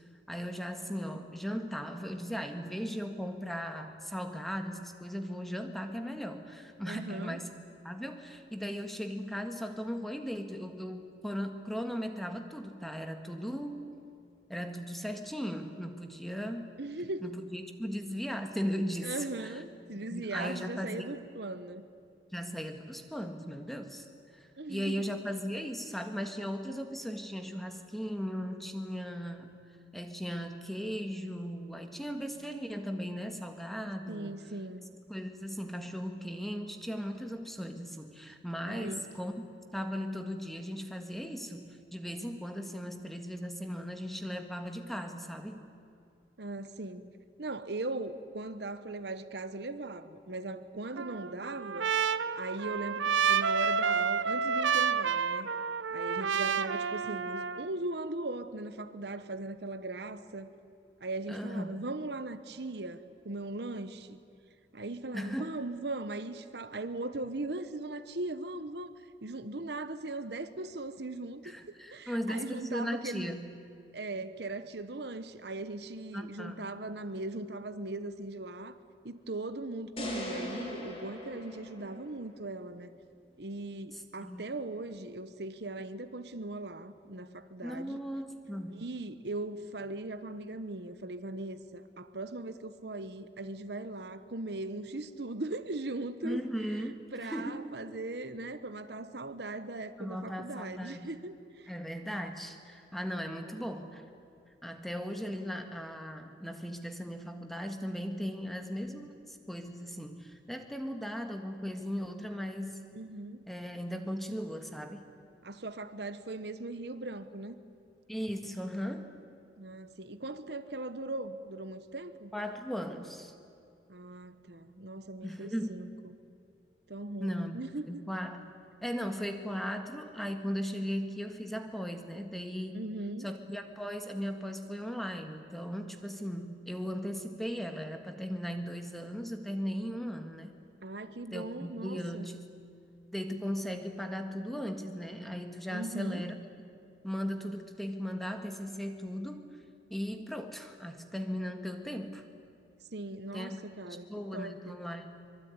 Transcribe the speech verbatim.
Aí eu já assim, ó, jantava. Eu dizia, ah, em vez de eu comprar salgado, essas coisas, eu vou jantar que é melhor. É mais Uhum. saudável. E daí eu chego em casa, só tomo banho e deito. Eu, eu crono- cronometrava tudo, tá? Era tudo, era tudo certinho. Não podia, não podia, tipo, desviar, entendeu disso. Uhum. Se Aí eu desviasse, já já saía fazia do plano. já saía dos planos, meu Deus. E aí eu já fazia isso, sabe? Mas tinha outras opções, tinha churrasquinho, tinha, é, tinha queijo, aí tinha besteirinha também, né? Sim, Salgado, sim. essas coisas assim, cachorro quente, tinha muitas opções, assim. Mas Uhum. como estava ali todo dia, a gente fazia isso. De vez em quando, assim, umas três vezes na semana, a gente levava de casa, sabe? Ah, sim. Não, eu, quando dava pra levar de casa, eu levava. Mas a- quando não dava, aí eu lembro que, tipo, na hora da aula, antes do intervalo, né? Aí a gente já tava, tipo assim, um zoando o outro, né? Na faculdade, fazendo aquela graça. Aí a gente já falava, Aham. vamos lá na tia comer um lanche? Aí a gente falava, vamos, vamos. Aí, a gente fala- aí o outro ouvia, "Ah, vocês vão na tia? Vamos, vamos. E jun- do nada, assim, as dez pessoas, assim, junto. Umas dez Aí pessoas juntava na aquele, tia. é, que era a tia do lanche. Aí a gente Aham. juntava na mesa, juntava as mesas assim de lá e todo mundo comia. Aí o bom é que a gente ajudava muito ela, né? E até Sim. hoje eu sei que ela ainda continua lá na faculdade. Nossa. E eu falei já com uma amiga minha, eu falei, Vanessa, a próxima vez que eu for aí, a gente vai lá comer um x-tudo juntas Uhum. pra fazer, né, pra matar a saudade da época Pra da matar a faculdade. saudade. É verdade. Ah, não, é muito bom. Até hoje, ali na, a- na frente dessa minha faculdade, também tem as mesmas coisas, assim. Deve ter mudado alguma coisinha ou outra, mas Uhum. é, ainda continua, sabe? A sua faculdade foi mesmo em Rio Branco, né? Isso, aham. Ah, sim. E quanto tempo que ela durou? Durou muito tempo? Quatro anos. Ah, tá. Nossa, a minha foi cinco. Tão ruim. Não, foi quatro. É, não, foi quatro. Aí quando eu cheguei aqui, eu fiz a pós, né? Daí, só que Uhum. a pós, a minha pós foi online. Então, tipo assim, eu antecipei ela. Era para terminar em dois anos, eu terminei em um ano, né? Ai, que Então, eu bom. comprei Nossa. antes. Daí tu consegue pagar tudo antes, né? Aí tu já acelera, Uhum. manda tudo que tu tem que mandar, T C C, tudo, e pronto. Aí tu termina no teu tempo. Sim, Tem essa nossa, cara, parte que boa, né, do top. online.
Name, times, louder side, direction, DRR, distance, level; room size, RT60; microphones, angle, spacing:
voice 1, 0.3-7.5 7.8-13.9 14.5-16.7 17.2-19.6 20.0-21.2 22.3-24.1 24.3-29.6 29.9-34.4 35.1-39.3 39.7-45.6 61.3-61.8 65.1-65.5 71.4-73.4 76.1-76.6 83.9-84.4 87.6-88.8 96.2-97.6 100.0-101.1 101.7-104.0 104.6-112.8 113.5-115.0 118.1-119.1 122.3-123.3 125.2-125.8 127.2-127.5 127.9-132.8 133.2-140.6 141.3-142.4 143.1-146.3 147.0-149.5 149.9-152.2 153.3-153.6 153.9-155.3, equal, ahead, 5 dB, 1.8 m, -37 dB
voice 2, 6.9-7.4 16.8-17.4 19.0-21.9 24.6-25.1 34.1-34.9 38.7-39.1 46.4-47.1 47.4-51.9 52.3-55.5 55.9-60.5 61.0-64.2 64.7-68.9 69.2-73.3 73.9-78.8 79.0-83.0 83.4-88.0 88.7-101.7 112.9-113.4 115.4-117.6 119.6-122.3 123.9-126.1 126.9-128.0 132.7-133.3 140.8-142.3 145.7-146.2 152.9-154.8, right 2 dB, 65° right, 12 dB, 1.0 m, -39 dB
Trumpet, 51.0-57.7, right 6 dB, 85° right, 0.8 m, -30 dB
sound 1, 80.0-82.3, left 1 dB, 30° left, 4.5 m, -39 dB
25.0 x 23.5 x 9.6 m, 2.5 s
head